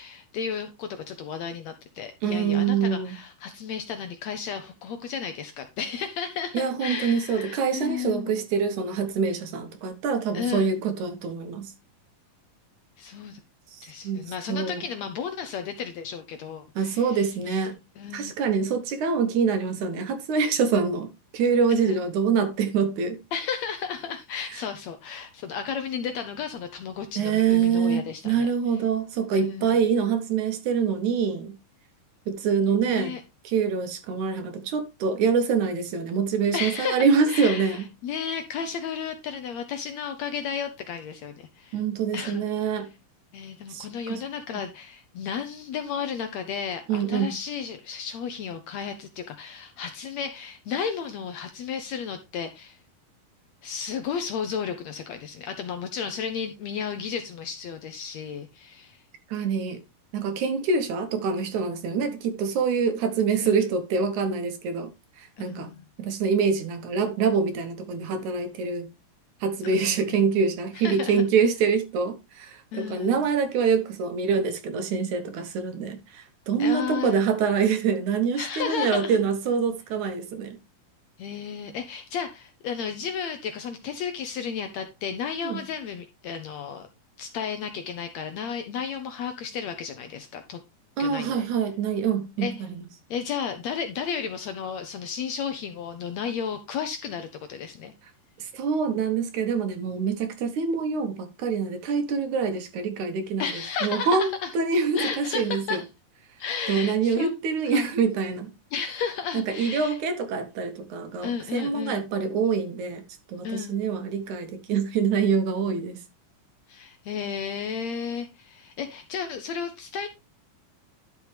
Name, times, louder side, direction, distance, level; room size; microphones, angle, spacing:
voice 1, 0.0-8.4 10.3-10.8 13.0-13.4 13.8-17.7 18.0-18.7 21.7-22.1 23.3-28.8 29.3-29.8 32.8-33.2 36.5-41.8 42.1-42.4 43.3-52.8 53.6-59.0 63.4-63.7 65.4-65.8 69.6-70.2 70.7-71.2 72.7-73.3 76.6-77.2 78.4-79.2 81.2-86.9 87.2-90.6 91.0-91.4 92.4-92.7 93.1-97.9 103.4-104.5 104.9-105.9 106.4-107.3 107.7-107.9 108.7-110.0 111.2-112.1 113.4-113.8 116.7-120.1, left 7 dB, 75° left, 1.6 m, -33 dB
voice 2, 2.2-3.1 6.5-11.7 14.0-14.8 16.8-17.8 18.1-23.2 27.2-31.6 32.3-33.1 33.4-37.9 41.7-42.9 43.7-44.2 46.9-47.3 59.3-59.8 60.1-64.9 65.4-65.7 66.0-68.9 69.4-80.6 85.4-85.6 91.0-92.7 98.4-103.5 103.8-105.8 106.7-108.5 109.3-113.0 113.3-116.0, right 6 dB, 65° right, 2.3 m, -25 dB
11.0 x 6.7 x 3.3 m
omnidirectional pair, 4.1 m